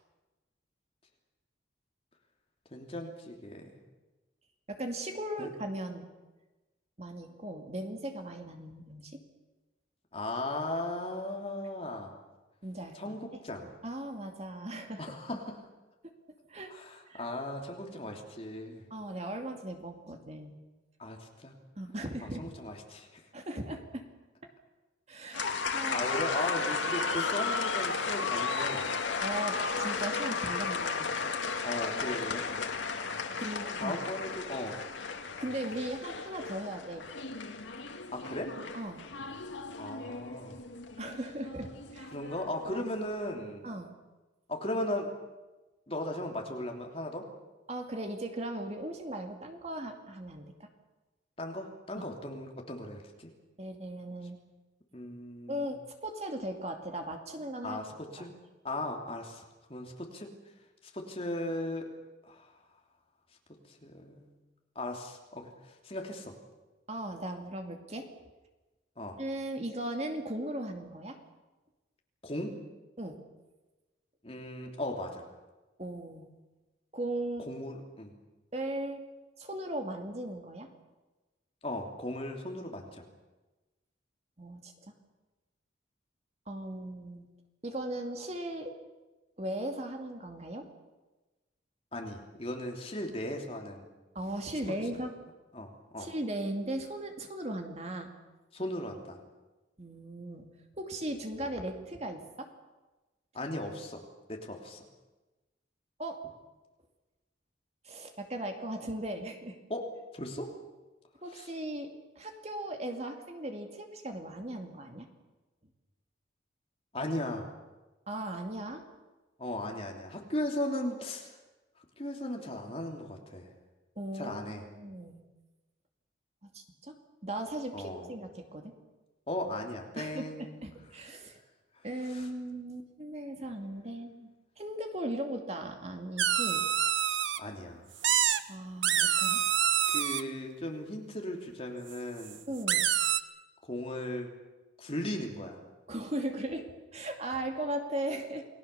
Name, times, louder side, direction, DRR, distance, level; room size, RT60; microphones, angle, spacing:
voice 1, 2.7-3.8 5.4-5.5 10.1-12.1 12.9-13.7 15.0-15.6 16.7-18.8 21.0-21.5 22.2-23.2 25.4-28.8 31.6-32.4 33.8-34.7 38.1-38.5 39.8-40.6 42.1-43.7 44.5-45.1 45.9-47.2 51.4-53.3 54.9-55.7 57.6-58.3 58.6-60.3 60.9-61.9 62.2-62.5 63.7-64.3 64.7-66.3 69.0-69.2 72.2-72.6 74.2-75.3 77.5-78.1 81.6-83.0 91.9-93.8 95.5-96.1 98.5-99.2 103.3-104.0 104.3-104.9 109.7-109.9 110.1-110.5 111.3-111.5 116.9-117.5 119.4-121.3 122.0-123.5 124.1-124.6 127.7-128.1 129.3-130.6 132.1-132.3 137.4-137.8 139.3-139.5 139.9-142.4 143.7-144.3 144.8-145.6, left 1 dB, 30° left, 2 dB, 3.2 m, -37 dB
voice 2, 4.7-6.0 7.0-9.2 12.6-13.2 13.8-15.1 16.5-16.7 17.1-17.2 18.9-20.5 21.8-22.4 23.3-24.0 25.1-26.2 27.2-27.3 29.2-31.1 33.4-33.9 35.4-37.1 38.7-39.0 41.0-42.1 43.6-43.9 47.7-50.7 52.0-52.1 53.6-54.4 55.5-57.8 58.2-58.3 66.9-68.1 69.2-71.2 73.0-73.2 75.8-76.3 76.9-77.5 78.5-79.0 79.4-80.7 84.4-84.9 86.5-87.3 87.6-88.7 89.4-90.6 94.1-95.1 96.0-98.1 99.8-100.5 100.7-102.5 106.0-106.2 107.8-109.6 111.2-111.9 112.2-115.1 118.1-118.8 124.0-125.2 126.5-126.9 127.2-128.7 130.0-131.4 131.8-134.3 134.6-136.6 138.5-139.4 142.5-142.8 145.9-146.7 146.9-148.4, right 1 dB, 35° right, 4 dB, 2.4 m, -38 dB
raw recital applause decent, 25.3-43.0, left 4 dB, 85° left, 1.8 m, -34 dB
sound 1, 136.2-137.4 138.0-138.4 138.8-140.2 142.3-142.4 142.7-143.2, right 10 dB, 85° right, 0.9 m, -26 dB
29.0 x 20.0 x 7.0 m, 1.1 s
head